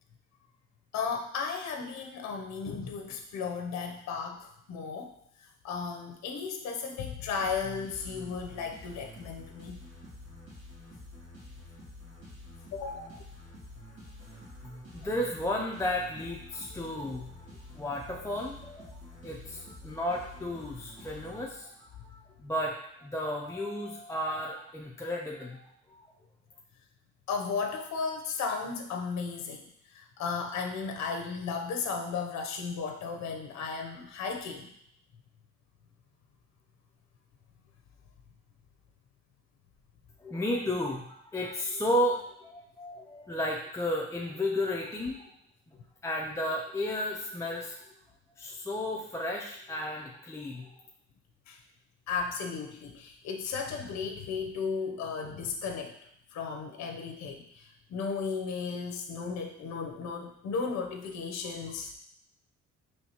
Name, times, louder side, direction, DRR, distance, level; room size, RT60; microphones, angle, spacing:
voice 1, 0.9-5.1 5.6-9.8 12.7-13.2 27.3-29.7 29.9-34.7 51.5-51.6 52.1-56.0 56.3-61.9, left 5 dB, 65° left, 4 dB, 0.6 m, -35 dB
sound 1, 7.4-22.0, left 1 dB, 60° right, 1.6 m, -48 dB
voice 2, 14.7-17.3 17.7-19.0 19.2-25.6 25.9-26.1 40.2-45.3 46.0-47.8 48.4-50.7, left 1 dB, 10° left, -1 dB, 0.4 m, -33 dB
4.4 x 3.1 x 2.8 m, 0.73 s
cardioid pair, 90°, 30 cm